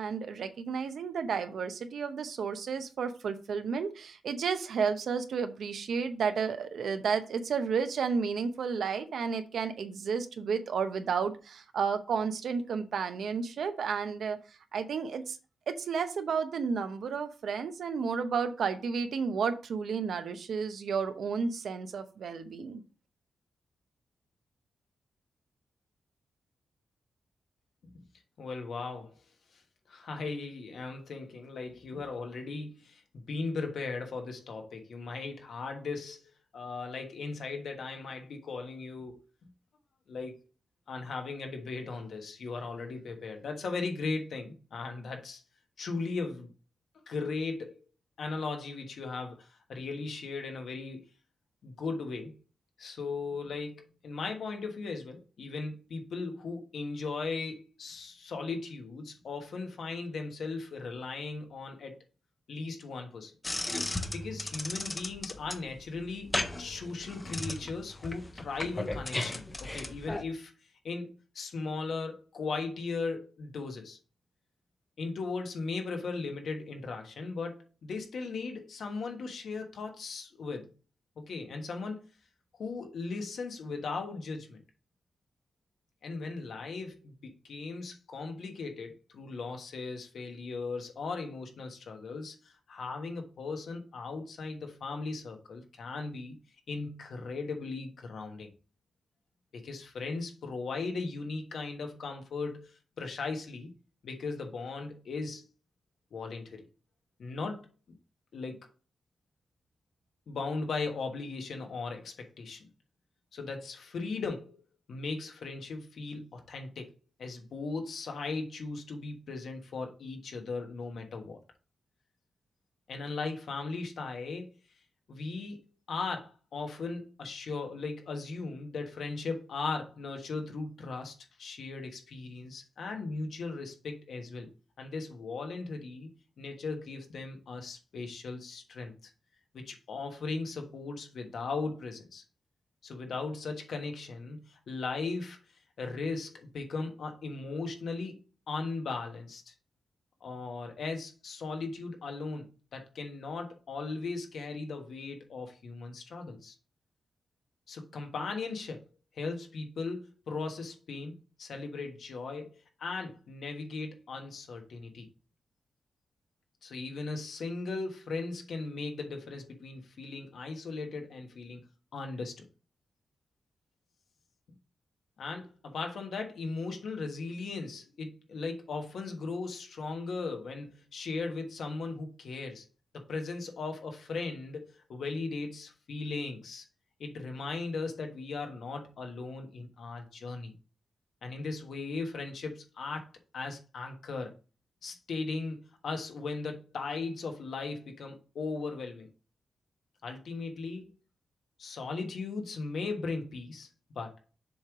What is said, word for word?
And recognizing the diversity of the sources for fulfillment, it just helps us to appreciate that uh, uh, that it's a rich and meaningful life, and it can exist with or without uh, constant companionship. And uh, I think it's it's less about the number of friends and more about cultivating what truly nourishes your own sense of well-being. Well, wow. I am thinking like you are already been prepared for this topic. You might had this uh, like insight that I might be calling you like and having a debate on this. You are already prepared. That's a very great thing, and that's truly a great analogy which you have really shared in a very good way. So like in my point of view as well, even people who enjoy solitudes often find themselves relying on at least one person, because human beings are naturally social creatures who thrive in Okay. connection, okay, even if in smaller quieter doses. Introverts may prefer limited interaction, but they still need someone to share thoughts with, okay, and someone who listens without judgment. And when life becomes complicated through losses, failures, or emotional struggles, having a person outside the family circle can be incredibly grounding, because friends provide a unique kind of comfort precisely because the bond is voluntary, not like bound by obligation or expectation. So that's freedom makes friendship feel authentic, as both sides choose to be present for each other no matter what. And unlike family style, we are often assure like assume that friendship are nurtured through trust, shared experience, and mutual respect as well. And this voluntary nature gives them a special strength, which offering supports without presence. So without such connection, life risk become uh, emotionally unbalanced, or as solitude alone that cannot always carry the weight of human struggles. So, companionship helps people process pain, celebrate joy, and navigate uncertainty. So, even a single friends can make the difference between feeling isolated and feeling understood. And apart from that, emotional resilience, it like often grows stronger when shared with someone who cares. The presence of a friend validates feelings. It reminds us that we are not alone in our journey. And in this way, friendships act as anchor, steadying us when the tides of life become overwhelming. Ultimately, solitudes may bring peace, but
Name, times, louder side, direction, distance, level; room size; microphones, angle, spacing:
voice 1, 0.0-14.4 14.7-15.4 15.7-22.8, right 6 dB, 65° right, 0.7 m, -32 dB
voice 2, 28.4-29.2 29.5-29.6 29.9-39.2 40.1-40.4 40.9-45.4 45.8-46.5 47.1-47.8 48.2-51.1 51.6-52.4 52.8-62.0 62.5-63.3 64.1-70.5 70.8-74.0 75.0-80.8 81.2-82.0 82.5-84.6 86.0-96.4 96.7-98.5 99.5-103.7 104.0-105.4 106.1-106.7 107.2-107.6 108.3-108.7 110.3-112.7 113.3-116.9 117.2-121.4 122.9-124.5 125.1-125.6 125.9-134.5 134.8-136.1 136.4-138.9 139.5-142.2 142.8-145.4 145.8-148.2 148.5-149.5 150.2-156.5 157.7-158.8 159.1-165.1 166.6-171.6 171.9-172.5 175.2-182.6 182.9-186.7 187.0-190.5 191.2-193.1 193.3-194.3 194.8-199.1 200.0-200.9 201.6-203.7 203.9-204.2, left 4 dB, 65° left, 1.3 m, -38 dB
sound 1, 63.4-70.2, left 2 dB, 15° left, 0.6 m, -36 dB
7.1 x 3.2 x 5.0 m
wide cardioid pair, 170°, 0 cm